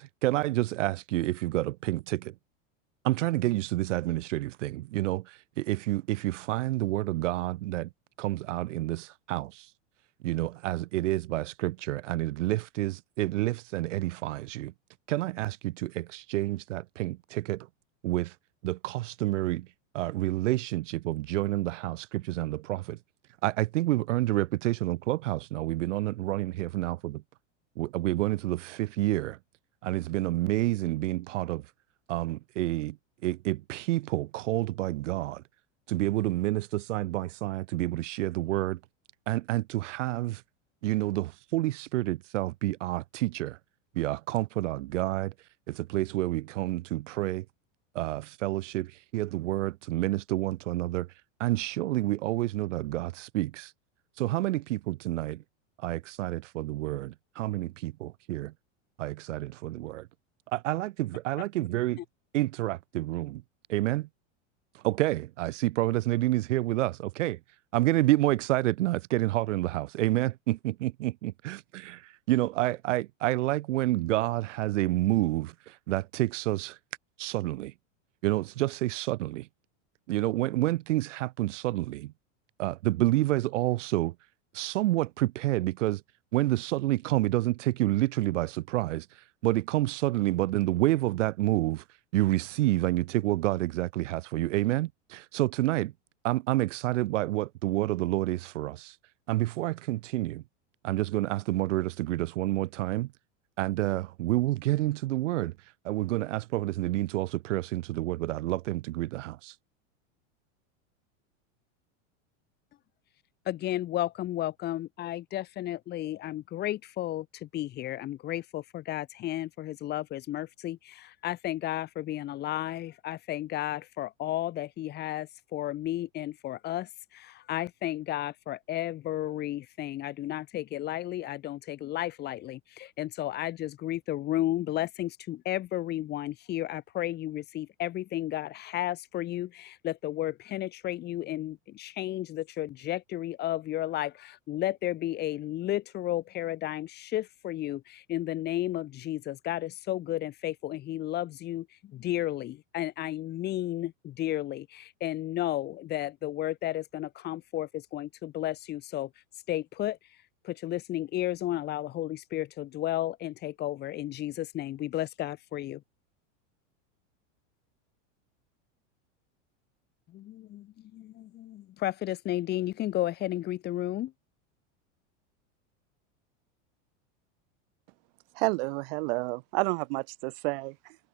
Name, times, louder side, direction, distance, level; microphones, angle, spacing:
voice 1, 0.2-2.3 3.0-7.9 8.2-9.7 10.2-14.7 15.1-17.7 18.0-18.3 18.6-19.7 19.9-23.0 23.4-27.2 27.8-29.4 29.8-31.6 32.1-33.0 33.2-35.4 35.9-38.8 39.3-40.4 40.8-43.6 43.9-45.3 45.7-47.4 47.9-51.1 51.4-53.7 54.2-55.4 55.8-58.5 59.0-60.1 60.5-62.0 62.3-63.4 63.7-64.1 64.8-67.4 67.7-76.8 77.2-77.7 78.2-79.5 80.1-82.1 82.6-84.1 84.5-86.0 86.3-89.0 89.4-91.8 92.1-95.9 96.2-98.9 99.3-100.4 100.8-103.1 103.6-105.5 105.8-109.5, right 17 dB, 70° right, 1.6 m, -29 dB
voice 2, 61.7-62.0 113.4-159.1 159.5-160.2 160.4-165.8 170.1-174.1, left 14 dB, 25° left, 4.4 m, -33 dB
voice 3, 178.3-181.0, right 28 dB, 45° right, 4.0 m, -30 dB
supercardioid pair, 170°, 38 cm